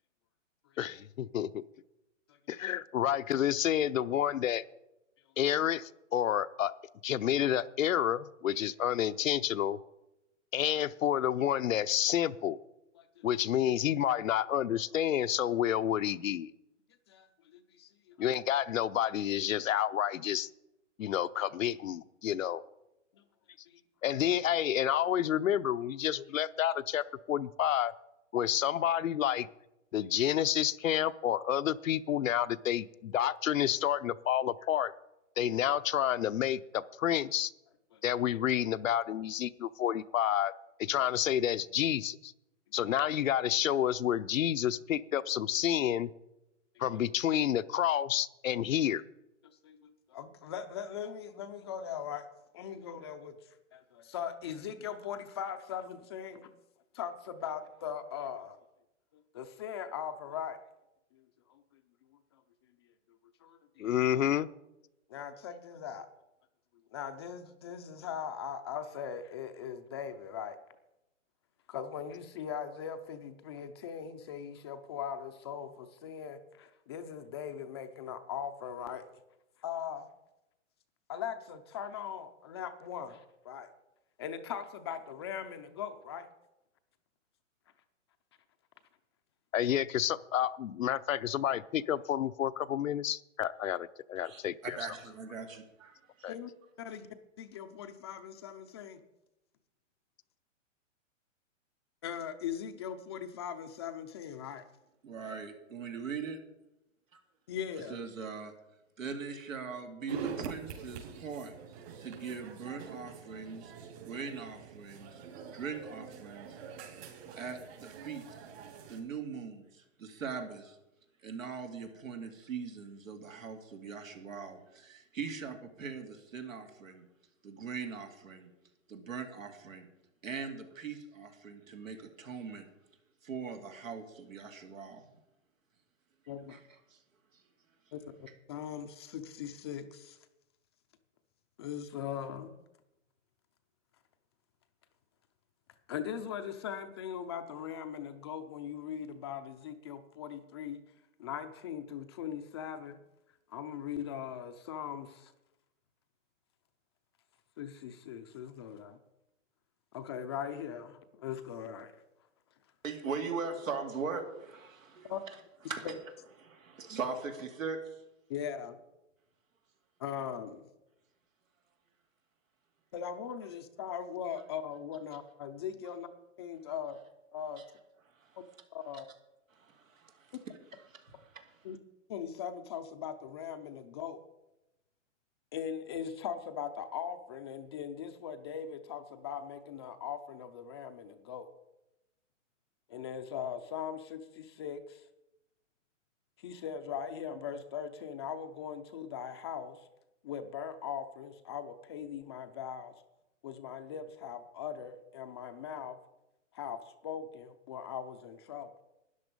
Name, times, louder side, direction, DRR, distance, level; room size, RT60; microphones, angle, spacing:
voice 1, 0.8-1.6 2.5-4.6 5.4-6.7 7.0-9.8 10.5-12.6 13.2-16.5 18.2-20.5 21.0-22.6 24.0-27.9 28.3-29.5 29.9-34.9 35.4-37.5 38.0-40.5 40.8-42.3 42.7-46.1 46.8-49.0 63.8-64.5 89.5-94.8 96.2-96.3, left 10 dB, 85° left, 14 dB, 0.7 m, -29 dB
voice 2, 17.1-18.3 23.1-23.2 23.7-23.8 37.9-38.0 42.8-42.9 46.9-47.0 49.4-52.3 52.5-56.5 56.9-58.6 59.1-60.6 61.1-61.2 61.5-61.6 62.1-62.2 63.4-63.9 65.1-66.1 66.9-70.6 71.7-79.1 79.6-80.1 81.1-83.7 84.2-86.3 96.3-96.5 96.8-97.1 97.4-99.0 102.0-104.7 107.5-108.0 136.3-136.6 137.9-140.2 141.6-142.5 145.9-150.8 151.2-153.0 153.5-155.3 157.6-159.0 159.9-161.9 165.1-165.2 165.8-165.9 168.3-168.8 170.0-170.7 172.9-176.1 176.4-177.0 177.3-177.6 178.7-179.1 181.6-181.8 182.1-184.2 185.5-191.5 192.9-195.0 196.4-199.8 200.2-202.9 203.4-206.0 206.5-208.7, left 8 dB, 20° left, 8 dB, 0.4 m, -40 dB
voice 3, 94.2-96.3 105.0-106.4 107.1-107.2 107.9-108.5 109.0-111.5 112.0-113.7 114.0-115.2 115.5-116.6 117.3-118.5 118.9-120.8 121.2-127.1 127.4-128.5 128.9-129.9 130.2-132.7 133.2-135.0 136.5-136.6 136.9-137.0 137.3-137.4 162.8-165.1 165.7-165.9 166.4-168.0 177.6-177.7 178.2-178.4 179.5-180.5 180.9-181.6, right 5 dB, 90° right, 5 dB, 2.6 m, -41 dB
sound 1, 110.1-119.0, right 6 dB, 55° right, 4.2 m, -45 dB
13.0 x 10.0 x 5.2 m, 0.92 s
hypercardioid pair, 145°, 38 cm